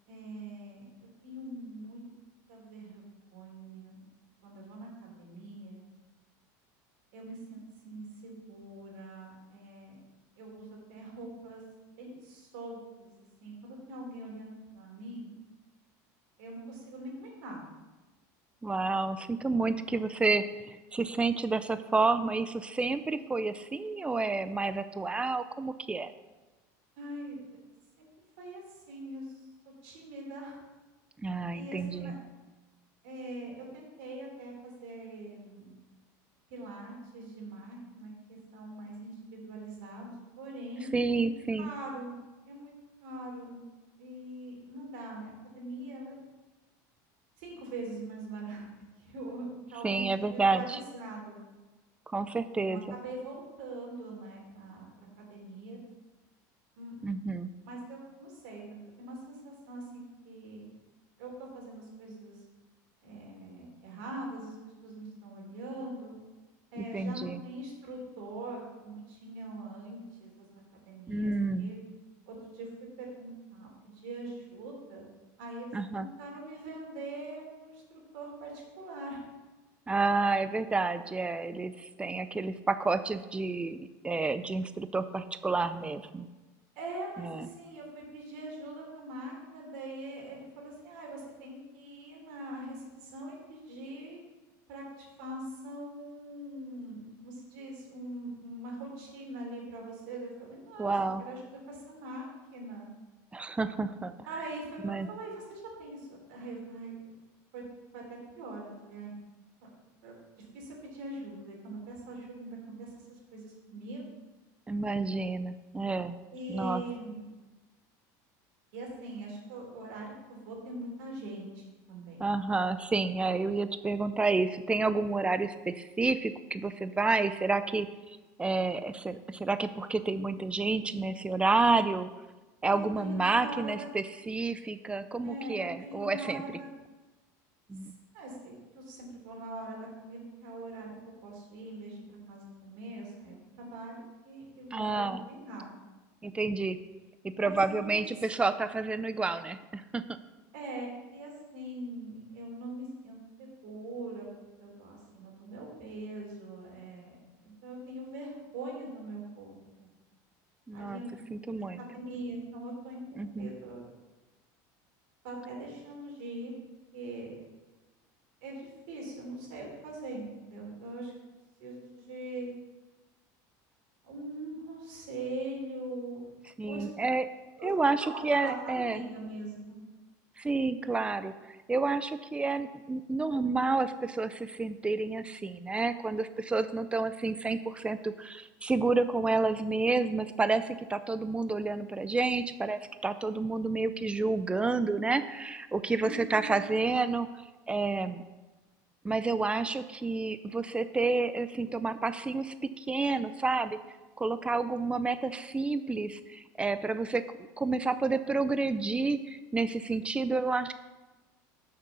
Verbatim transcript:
Eh, eu tenho muita vergonha, menina, quando eu vou na academia, eu me sinto assim insegura, eh, eu uso até roupas bem soltas, assim, quando tem alguém olhando para mim, eu não consigo nem treinar. Uau, sinto muito que você se sente dessa forma. Isso sempre foi assim ou é mais atual? Como que é? Ai, sempre foi assim, eu sou tímida. Ah, E essa, entendi. eh, eu tentei até fazer pilates de máquina, que são mais individualizados, porém é muito Sim, sim. caro, é muito caro e não dá, né, a academia ela é cinco vezes mais barata que o que algo Sim, é verdade. individualizado. Com Eu certeza. acabei voltando, né, pra pra academia, hum, Uhum. mas eu não sei, eu eu tenho uma sensação, assim, que eu estou fazendo as coisas, eh, erradas, as pessoas me estão olhando. Eh, já não Entendi. tem instrutor como tinham antes as academias Hum. aqui. Outro dia eu fui perguntar, pedir ajuda, aí eles Aham. tentaram me vender um instrutor particular. Ah, é verdade. É, eles têm aqueles pacotes de, eh, de instrutor particular mesmo. É, mas É. assim, eu fui pedir ajuda com a máquina, daí ele falou assim: "Ai, você tem que ir na recepção e pedir para que te façam um, como se diz? Um uma rotina ali para você". Daí eu falei: "Não, eu só Uau. quero ajuda com essa máquina". Aí foi quando Mas falou: "E você já tem isso?" Aí eu falei: "Ai", foi foi até pior, eu falei: "Ai, tá, tá difícil eu pedir ajuda, daí quando eu peço ajuda ainda acontece essas coisas comigo". imagina. É, nossa. E e assim, acho que o horário que eu vou tem muita gente também. Aham, sim, é, eu ia te perguntar isso. Tem algum horário específico que você vai? Será que é, se- será que é porque tem muita gente nesse horário? É Não, alguma tem uma máquina hora, específica? Como que é, é? tem Ou é uma hora da sempre? Uhum. s é, se eu sempre vou na hora da academia, porque é o horário que eu posso ir, em vez de ir para casa comer, eu saio do trabalho e e vou Ah, treinar. entendi. E Mas eu não provavelmente me o si pessoal está fazendo igual, né? é, e assim, eu não me sinto segura, porque eu tô acima do meu peso, eh, então eu tenho vergonha do meu corpo, ali Nossa, na sinto muito. academia, então eu tô Uhum. inclusive tô até deixando de ir, porque é difícil, eu não sei o que fazer, entendeu. Então eu acho que eu preciso de um conselho, ou Sim, es é, ou eu acho uma que é, palavra é amiga mesmo. sim, claro. Eu acho que é n normal as pessoas se sentirem assim, né, quando as pessoas não estão, assim, cem por cento segura com elas mesmas, parece que está todo mundo olhando pra gente, parece que está todo mundo meio que julgando, né, o que você está Uhum. fazendo. Eh mas eu acho que você ter, assim, tomar passinhos pequenos, sabe, colocar alguma meta simples, eh, pra você co começar a poder progredir nesse sentido, eu acho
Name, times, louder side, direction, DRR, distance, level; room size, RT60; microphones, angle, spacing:
voice 1, 0.1-2.1 2.5-4.0 4.4-5.8 7.1-7.6 7.8-10.0 10.4-11.6 12.0-13.1 13.4-15.3 16.4-17.6 27.0-27.4 28.0-28.1 28.4-29.4 29.8-30.6 31.5-32.2 33.0-35.8 36.5-41.3 41.6-42.1 42.4-42.7 43.0-43.6 44.0-46.2 47.4-48.7 49.0-51.4 52.7-55.8 56.8-57.0 57.6-60.7 61.2-62.4 63.0-64.5 64.8-66.2 66.7-70.5 70.7-71.8 72.3-72.7 73.0-75.1 75.4-79.2 86.7-94.2 94.7-102.9 104.3-106.9 107.5-107.6 107.9-109.1 110.0-110.1 110.5-114.1 116.3-117.3 118.7-122.2 132.7-133.9 135.2-136.7 137.8-137.9 138.1-140.9 141.2-145.7 147.4-148.1 150.5-154.3 154.6-157.2 157.4-159.5 159.8-159.9 160.7-161.1 161.5-163.8 165.2-166.5 166.9-167.3 168.4-171.1 171.6-172.5 174.0-176.3 176.6-176.9 177.6-177.7 178.0-179.8 196.0-196.7, right 2 dB, 75° right, -1 dB, 3.4 m, -42 dB
voice 2, 18.6-26.1 31.2-32.1 40.9-41.7 49.8-50.8 52.1-53.0 57.0-57.5 66.8-67.4 71.1-71.7 75.7-76.1 79.9-86.3 87.2-87.5 100.8-101.2 103.3-104.1 104.8-105.1 114.7-116.2 116.5-116.8 122.2-132.1 132.6-136.4 137.7-137.9 144.7-145.3 146.2-146.8 147.4-150.0 160.7-161.0 161.3-161.8 163.2-163.5 176.6-177.3 177.6-179.0 180.4-181.3 181.7-197.3 197.7-198.2 199.0-203.8 204.2-207.2 207.6-210.7, right 3 dB, 10° right, 12 dB, 0.5 m, -30 dB
6.6 x 6.0 x 6.9 m, 1.2 s
supercardioid pair, 105°, 10 cm